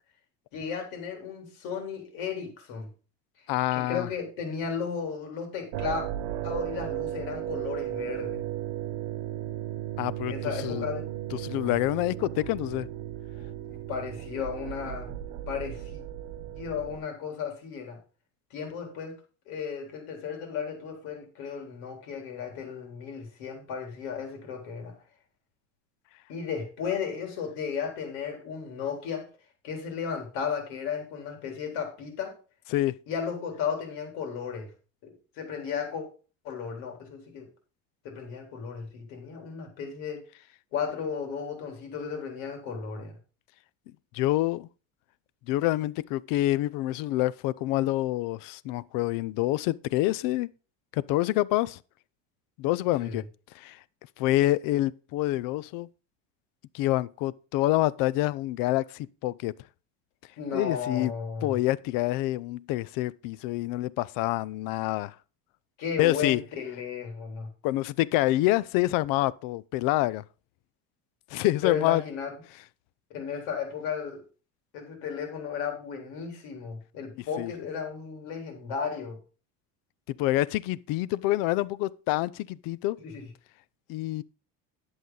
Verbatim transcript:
Llegué a tener un Sony Ericsson, que creo Ah, que tenía los, los teclados y las luces eran colores verdes. ah, pero tu, Esa celu- época tu celular era una discoteca, entonces. pareció a una, pareció a una cosa así era. Tiempo después, eh, el tercer celular que tuve fue, creo, el Nokia, que era este el mil cien, parecía a ese creo que era. Y después de eso llegué a tener un Nokia que se levantaba, que era con una especie de tapita Sí. y a los costados tenían colores. Se prendía a co- color, no, eso sí que se prendía a colores, sí. Tenía una especie de cuatro o dos botoncitos que se prendían a colores. Yo, yo realmente creo que mi primer celular fue como a los, no me acuerdo bien, doce trece catorce capaz. Doce para mí que. Sí. Fue el poderoso que bancó toda la batalla un Galaxy Pocket. Es decir, No, podía tirar desde un tercer piso y no le pasaba nada. qué Pero buen sí, teléfono. cuando se te caía, se desarmaba todo, pelada era. Se Pero desarmaba. imaginar, en esa época el- ese teléfono era buenísimo. El Y sí, Pocket era un legendario. tipo, era chiquitito, porque no era tampoco tan chiquitito. Sí. Y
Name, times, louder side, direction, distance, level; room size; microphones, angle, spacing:
voice 1, 0.5-2.9 3.4-6.0 6.4-8.4 10.3-11.1 13.7-15.1 15.5-16.0 16.6-18.0 18.5-19.2 19.5-24.9 26.3-29.2 29.6-32.3 33.1-34.7 35.0-36.1 36.4-37.5 38.0-40.2 40.7-43.2 53.0-53.2 60.4-61.6 65.8-67.5 71.6-72.3 73.1-74.2 74.7-79.2 83.0-83.3, left 6 dB, 80° left, 3.7 m, -34 dB
voice 2, 3.5-4.1 10.0-10.9 11.3-12.9 32.7-33.0 44.1-44.7 45.5-50.5 50.9-51.8 52.6-53.2 53.5-53.8 54.2-55.9 56.7-59.5 60.5-61.1 61.4-65.1 66.0-66.4 67.6-70.2 71.3-72.0 77.4-77.5 80.1-83.0 83.9-84.2, left 16 dB, 65° left, 0.6 m, -27 dB
sound 1, 5.7-17.0, right 13 dB, 65° right, 1.1 m, -35 dB
11.0 x 7.8 x 3.9 m
cardioid pair, 165°, 37 cm